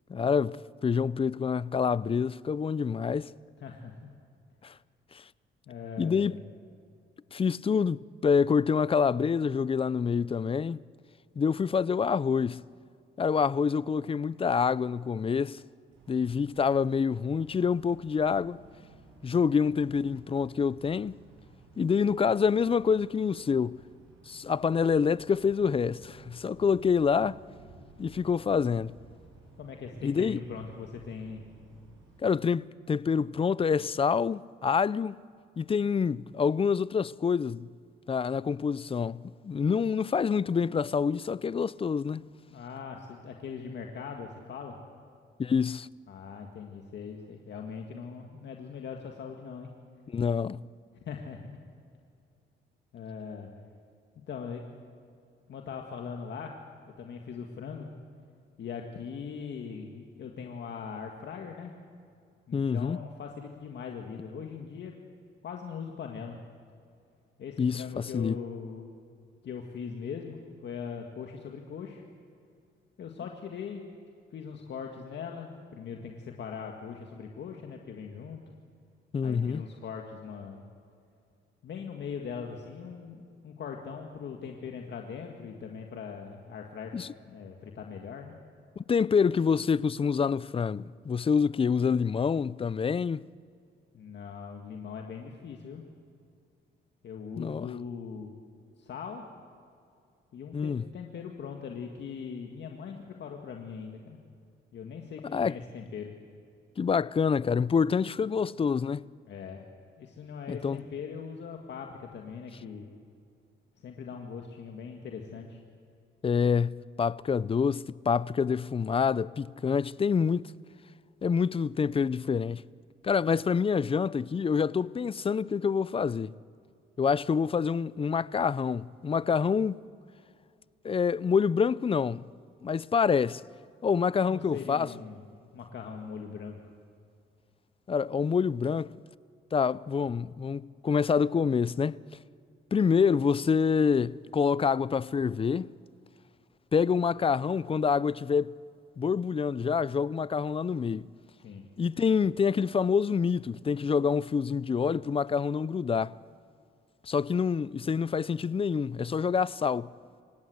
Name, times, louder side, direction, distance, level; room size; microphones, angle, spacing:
voice 1, 0.1-3.3 4.6-4.7 5.1-5.2 6.0-6.4 7.3-10.8 11.4-12.6 13.2-15.6 16.1-18.6 19.2-21.2 21.8-23.8 24.3-27.4 28.0-28.9 30.0-30.4 32.2-35.2 35.6-37.7 38.1-42.2 45.4-45.9 50.1-50.6 62.5-63.0 67.6-68.4 79.1-79.6 86.9-87.1 88.8-93.2 97.4-97.7 100.5-100.8 105.3-105.5 106.8-109.0 110.5-110.8 116.2-120.5 121.2-122.6 123.0-126.3 127.0-129.8 130.8-132.2 132.6-133.4 133.8-134.9 137.9-138.9 139.5-142.0 142.7-145.7 146.7-148.5 149.0-151.1 151.8-156.1 157.1-159.9, left 6 dB, 30° left, 0.5 m, -27 dB
voice 2, 3.6-4.1 5.7-6.4 29.6-31.5 42.5-44.8 46.1-49.7 51.1-51.6 52.9-53.5 54.3-54.6 55.5-56.6 57.0-57.9 58.6-61.7 62.5-64.9 65.4-66.4 67.4-68.9 69.4-72.0 73.0-73.8 74.3-78.4 79.2-80.6 81.6-88.4 93.9-95.8 97.0-98.4 98.8-99.3 100.3-104.2 104.7-106.1 109.3-109.6 110.0-112.9 113.8-115.6 134.2-136.6 151.4-151.7, left 6 dB, 60° left, 1.9 m, -40 dB
sound 1, 15.9-32.2, right 3 dB, 80° right, 6.9 m, -55 dB
27.5 x 17.0 x 7.9 m
cardioid pair, 90°, 20 cm